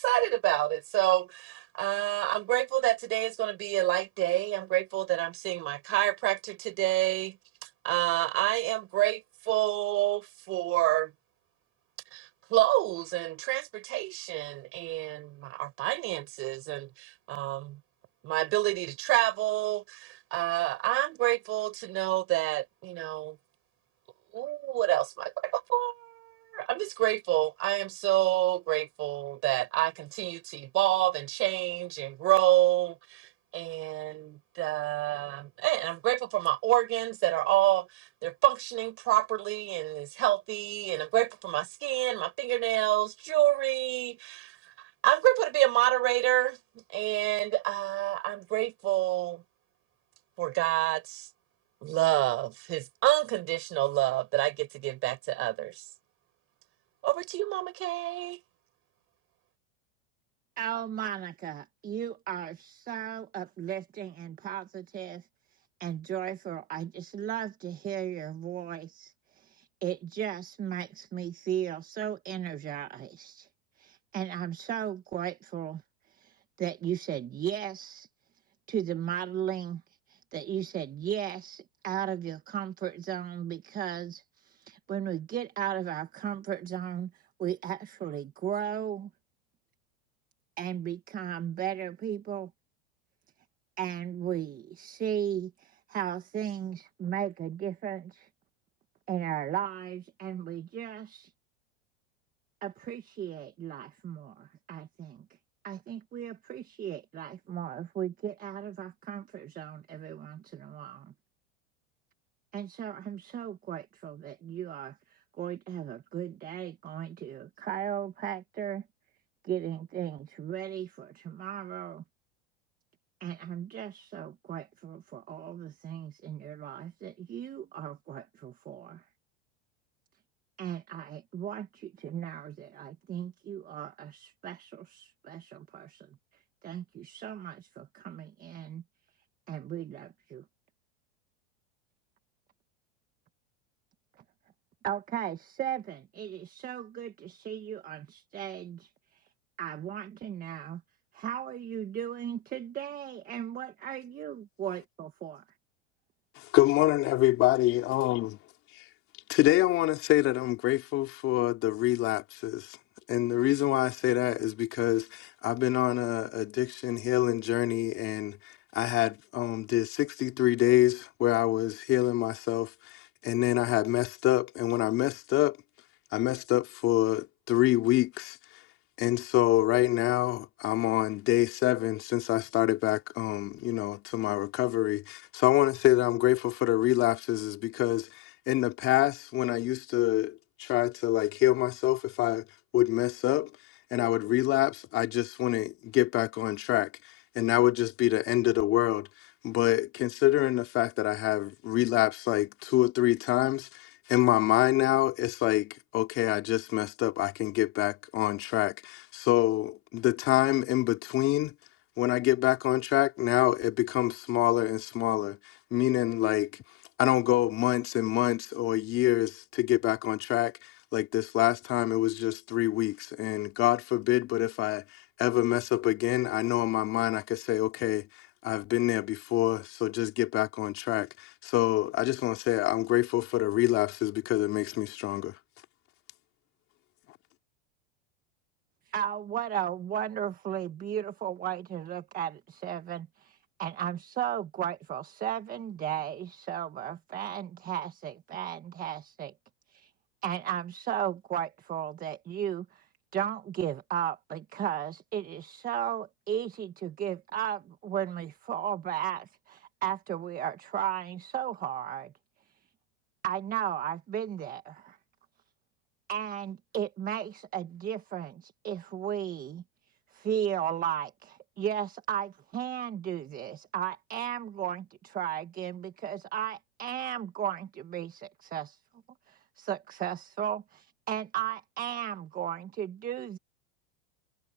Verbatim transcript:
excited about it. So uh, I'm grateful that today is going to be a light day. I'm grateful that I'm seeing my chiropractor today. Uh, I am grateful for clothes and transportation and my, our finances and um, my ability to travel. Uh, I'm grateful to know that, you know, ooh, what else am I grateful for? I'm just grateful. I am so grateful that I continue to evolve and change and grow. And, uh, and I'm grateful for my organs that are all, they're functioning properly and is healthy. And I'm grateful for my skin, my fingernails, jewelry. I'm grateful to be a moderator. And uh, I'm grateful for God's love, his unconditional love that I get to give back to others. Over to you, Mama Kay. Oh, Monica, you are so uplifting and positive and joyful. I just love to hear your voice. It just makes me feel so energized. And I'm so grateful that you said yes to the modeling, that you said yes out of your comfort zone, because when we get out of our comfort zone, we actually grow and become better people, and we see how things make a difference in our lives, and we just appreciate life more, I think. I think we appreciate life more if we get out of our comfort zone every once in a while. And so I'm so grateful that you are going to have a good day, going to a chiropractor, getting things ready for tomorrow. And I'm just so grateful for all the things in your life that you are grateful for. And I want you to know that I think you are a special, special person. Thank you so much for coming in, and we love you. Okay, Seven, it is so good to see you on stage. I want to know, how are you doing today, and what are you grateful for? Good morning, everybody. Um, today I want to say that I'm grateful for the relapses. And the reason why I say that is because I've been on a addiction healing journey, and I had um did sixty-three days where I was healing myself, and then I had messed up. And when I messed up, I messed up for three weeks. And so right now I'm on day seven since I started back, um, you know, to my recovery. So I want to say that I'm grateful for the relapses is because in the past, when I used to try to like heal myself, if I would mess up and I would relapse, I just wouldn't get back on track. And that would just be the end of the world. But considering the fact that I have relapsed like two or three times, in my mind now, it's like, okay, I just messed up. I can get back on track. So the time in between when I get back on track, now it becomes smaller and smaller, meaning like I don't go months and months or years to get back on track. Like this last time, it was just three weeks. And God forbid, but if I ever mess up again, I know in my mind I could say, okay, I've been there before, so just get back on track. So I just want to say I'm grateful for the relapses because it makes me stronger. Oh, what a wonderfully beautiful way to look at it, Seven. And I'm so grateful. Seven days sober. Fantastic, fantastic. And I'm so grateful that you don't give up, because it is so easy to give up when we fall back after we are trying so hard. I know, I've been there. And it makes a difference if we feel like, yes, I can do this. I am going to try again because I am going to be successful, successful, and I am going to do this.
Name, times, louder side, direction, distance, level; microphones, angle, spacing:
voice 1, 0.0-7.4 7.8-11.1 12.1-17.8 18.2-23.4 24.3-44.6 45.0-46.6 46.9-49.4 50.4-51.3 51.8-55.8 57.0-58.4, right 17 dB, 40° right, 5.9 m, -28 dB
voice 2, 60.6-65.3 65.8-73.5 73.8-75.8 76.1-78.1 78.7-79.8 80.1-89.1 90.6-92.5 93.8-98.3 99.1-101.3 102.6-105.3 105.6-111.1 112.5-118.8 119.4-122.0 123.2-129.0 130.6-136.1 136.6-138.8 139.5-140.4 144.8-148.9 149.1-149.2 149.6-150.8 151.1-155.4 238.9-249.3 249.7-249.9 250.2-262.1 263.2-265.0 266.1-269.6 270.1-278.8 279.3-283.4, right 10 dB, 25° right, 1.7 m, -35 dB
voice 3, 156.4-158.4 159.3-162.8 163.1-175.6 176.1-178.4 179.0-192.4 192.7-193.5 193.9-199.1 199.4-211.5 212.0-215.4 215.7-216.5 217.0-224.8 225.2-228.1 228.4-235.4, left 16 dB, 40° left, 3.8 m, -26 dB
supercardioid pair, 140°, 33 cm